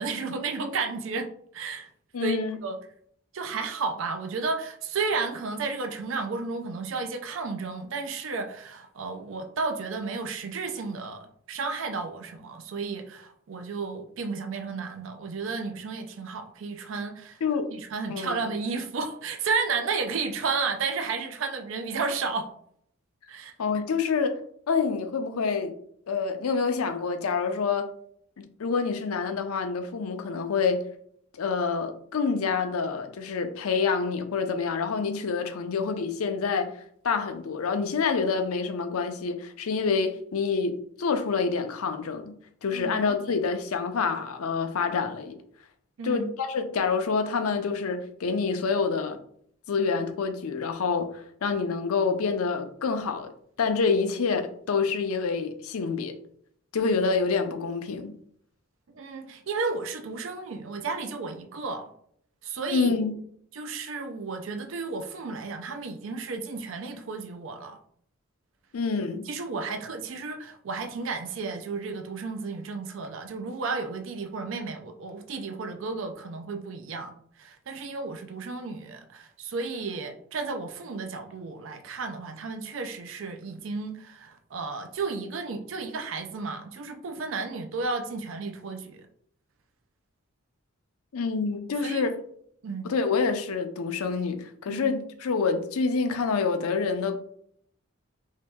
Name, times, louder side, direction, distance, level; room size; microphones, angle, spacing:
voice 1, 0.0-1.9 2.2-2.8 3.3-17.4 17.7-22.5 23.3-23.5 42.7-43.0 46.0-46.3 58.9-61.9 62.4-63.0 63.5-67.8 69.3-89.1 91.8-92.1 92.6-92.9 94.7-94.9, right 4 dB, 65° right, 0.4 m, -33 dB
voice 2, 2.1-2.6 17.4-17.7 18.1-18.4 23.6-24.4 24.7-25.8 26.1-27.9 28.4-30.9 31.3-36.7 37.0-42.3 42.6-45.4 46.0-49.2 49.7-51.1 51.4-53.3 53.6-56.2 56.7-58.1 62.7-63.1 68.7-69.2 91.1-92.2 92.8-97.2, left 5 dB, 90° left, 0.5 m, -27 dB
2.9 x 2.8 x 3.5 m
head